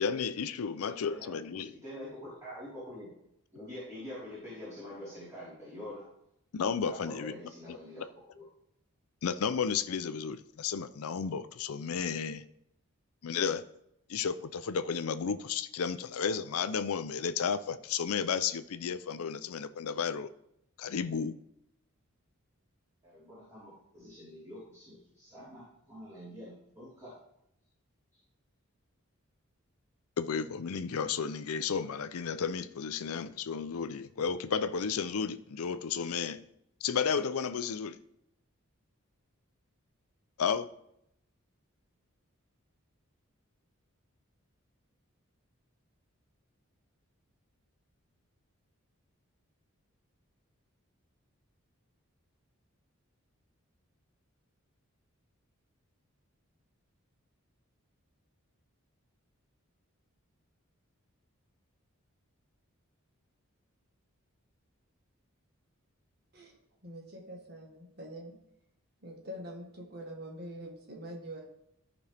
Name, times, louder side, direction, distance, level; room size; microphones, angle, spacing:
voice 1, 0.0-1.7 6.5-7.3 7.7-7.8 9.2-12.4 13.2-13.6 14.1-20.3 20.8-21.3 30.2-36.4 36.8-38.0 40.4-40.7, left 6 dB, 80° left, 0.5 m, -33 dB
voice 2, 0.7-3.1 3.5-6.0 6.8-8.0 8.3-8.4 23.0-27.1, left 1 dB, 15° right, 4.0 m, -46 dB
voice 3, 66.8-68.4 69.0-71.5, equal, 45° right, 1.5 m, -45 dB
13.5 x 5.2 x 3.4 m
head